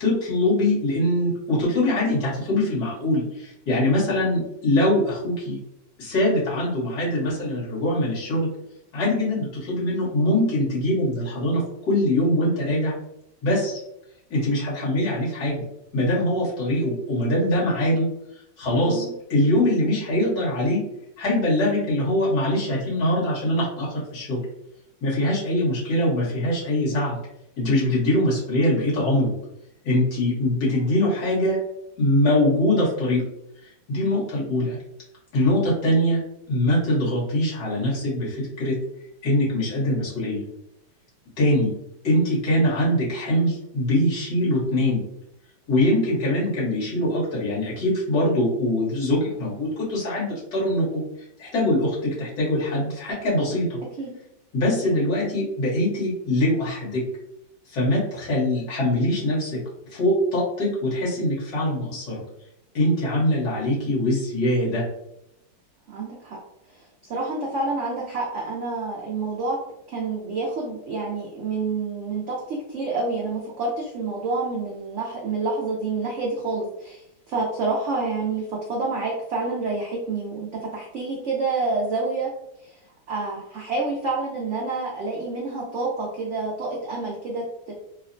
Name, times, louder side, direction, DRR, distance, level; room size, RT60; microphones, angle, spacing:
voice 1, 0.0-5.6 6.0-8.5 8.9-12.9 13.4-13.8 14.3-15.6 15.9-18.1 18.6-19.1 19.3-20.8 21.2-24.4 25.0-27.2 27.6-29.3 29.8-31.6 32.0-33.2 33.6-34.8 35.3-36.2 36.5-38.8 39.2-40.4 41.4-41.7 42.0-45.0 45.7-53.8 54.5-57.0 57.7-59.6 59.9-62.2 62.7-64.8, left 1 dB, 60° left, -7 dB, 1.8 m, -23 dB
voice 2, 30.7-31.1 54.0-54.1 65.9-66.4 66.7-69.6 69.9-77.0 77.3-82.3 82.6-82.8 83.1-87.7, right 3 dB, 80° right, -3 dB, 0.6 m, -28 dB
3.5 x 2.1 x 2.5 m, 0.81 s
omnidirectional pair, 1.9 m